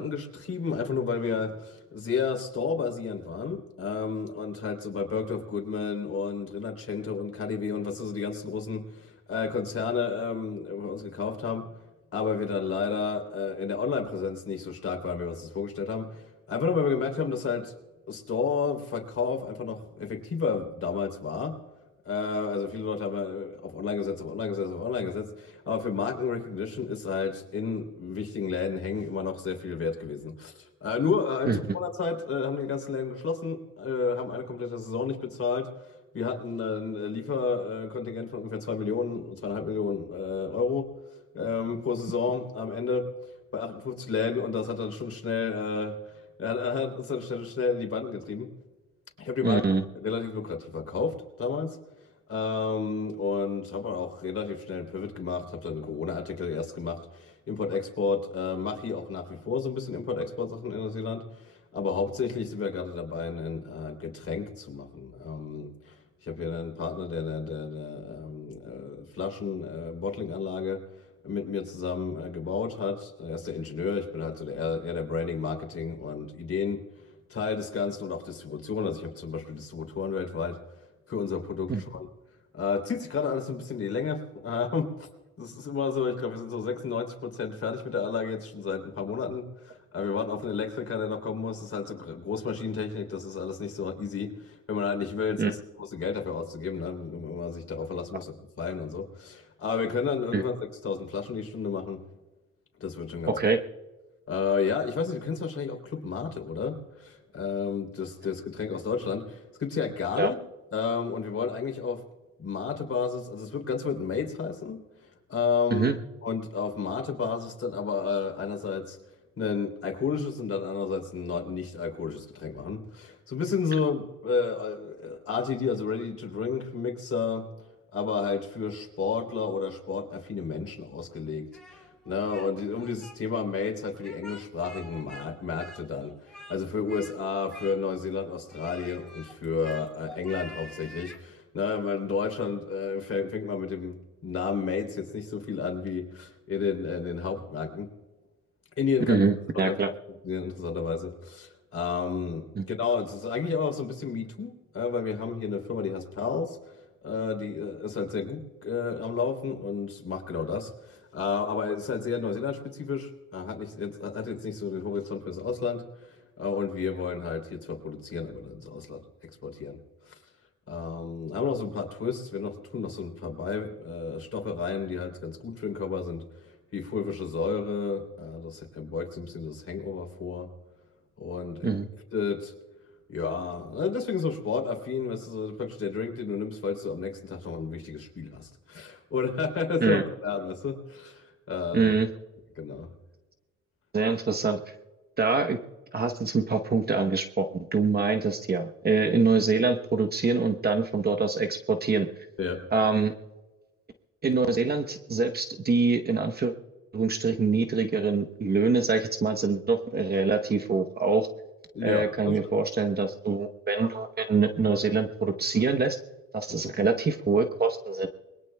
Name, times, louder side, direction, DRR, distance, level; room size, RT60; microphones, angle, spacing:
voice 1, 0.0-11.7 12.1-17.7 18.1-21.6 22.0-40.9 41.3-43.1 43.5-48.5 49.2-49.6 49.9-51.8 52.3-70.8 71.2-76.8 77.3-80.6 81.1-82.1 82.5-85.1 85.4-100.6 100.8-102.0 102.8-103.3 104.3-110.4 110.7-112.0 112.4-115.9 116.2-119.0 119.4-127.5 127.9-144.0 144.2-147.9 148.8-149.2 149.5-149.8 150.2-156.6 157.0-169.8 170.0-170.2 170.7-180.5 181.2-181.8 182.1-182.5 183.1-191.9 192.5-192.9 202.4-202.6 211.7-212.5 216.5-216.7, left 5 dB, 45° left, 3 dB, 3.3 m, -31 dB
voice 2, 49.4-49.8 81.7-81.8 95.4-95.5 100.3-100.4 103.3-103.6 110.2-110.3 115.7-116.0 149.1-149.9 152.5-152.6 181.6-181.9 189.8-190.0 191.7-192.1 193.9-194.6 195.2-195.6 195.9-202.1 202.7-203.1 204.2-206.5 206.9-211.3 211.8-216.0 216.3-218.1, right 4 dB, 30° right, 6 dB, 0.9 m, -25 dB
Speech, 131.5-132.5 132.8-133.2 134.0-135.3 135.6-136.6 136.9-137.2 137.5-138.1 138.5-141.2, left 1 dB, ahead, 3.4 m, -46 dB
29.0 x 21.5 x 2.2 m, 1.2 s
cardioid pair, 90°, 30 cm